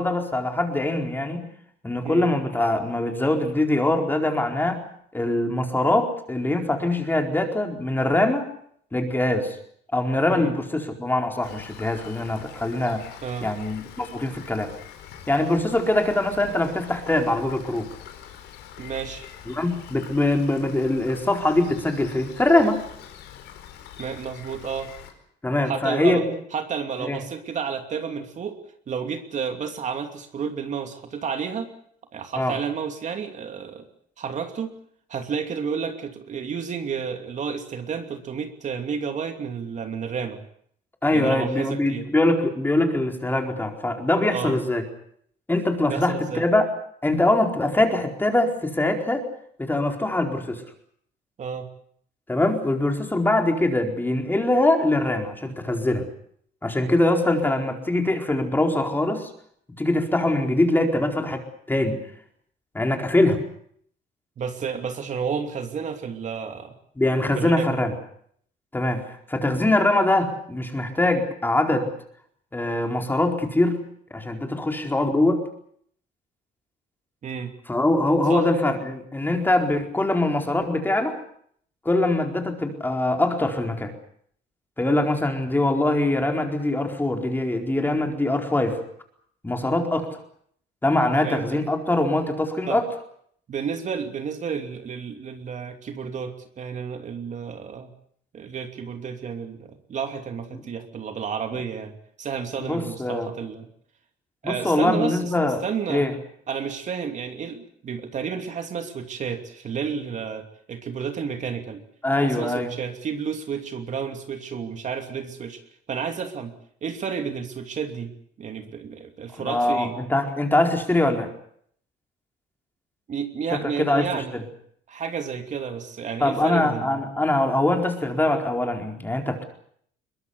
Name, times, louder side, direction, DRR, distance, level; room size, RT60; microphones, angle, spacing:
voice 1, 0.0-1.5 1.8-4.8 5.1-8.5 8.9-9.6 9.9-13.0 13.4-14.7 15.3-17.9 19.5-22.8 25.4-26.3 27.0-27.2 32.4-32.6 41.0-44.8 45.5-46.7 47.0-49.2 49.6-50.6 52.3-56.1 56.6-59.3 59.8-62.0 62.7-63.4 67.0-67.9 68.7-71.9 72.5-73.8 74.1-75.4 77.7-81.2 81.8-83.9 84.8-88.8 89.4-90.2 90.8-92.9 100.5-100.6 102.6-103.3 104.4-105.6 105.9-106.1 112.0-112.7 119.4-121.3 123.6-124.2 126.2-129.4, left 1 dB, 10° left, 4 dB, 4.5 m, -23 dB
Rain, 11.4-25.1, left 10 dB, 80° left, 4.7 m, -44 dB
voice 2, 18.8-19.2 24.0-24.9 25.7-26.2 26.5-31.7 32.1-33.9 34.2-34.7 35.1-40.4 41.1-42.1 44.3-44.6 45.9-46.4 51.4-51.7 64.4-66.7 67.4-67.6 77.2-77.5 78.3-78.4 90.9-91.6 92.7-92.8 93.5-97.9 98.3-103.7 104.4-105.3 105.6-106.1 106.5-111.8 112.1-115.6 115.9-116.5 116.8-120.0 123.1-124.4 124.9-126.9, right 6 dB, 45° right, 6 dB, 2.8 m, -31 dB
22.5 x 22.0 x 8.2 m, 0.64 s
cardioid pair, 110°, 17 cm